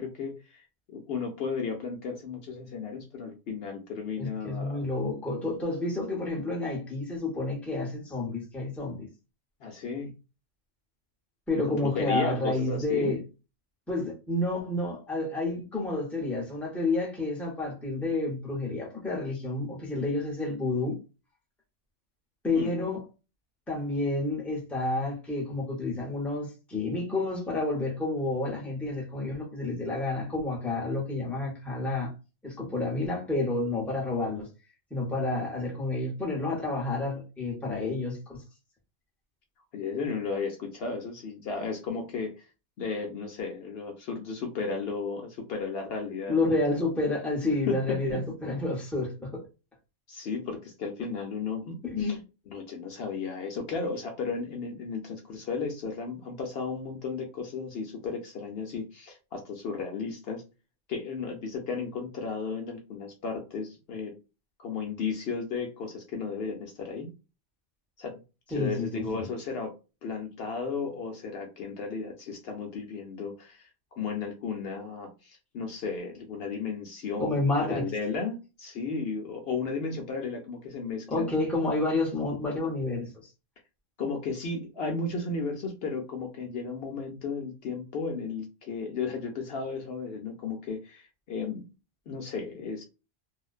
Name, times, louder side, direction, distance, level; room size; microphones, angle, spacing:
voice 1, 0.0-4.9 9.6-10.1 11.7-13.2 22.5-22.7 39.7-42.4 42.8-46.6 47.7-48.2 50.1-52.2 52.5-60.4 60.9-64.2 64.6-67.1 68.0-68.2 68.5-69.7 70.0-73.7 74.0-81.3 84.0-91.7 92.1-92.8, left 4 dB, 65° left, 0.7 m, -34 dB
voice 2, 4.2-9.1 11.5-13.2 13.9-21.0 22.4-23.0 23.7-32.1 32.4-34.5 34.9-38.4 46.3-49.4 51.8-52.2 68.5-69.3 77.2-77.8 81.1-83.1, left 2 dB, ahead, 0.7 m, -30 dB
2.5 x 2.1 x 2.3 m
omnidirectional pair, 1.2 m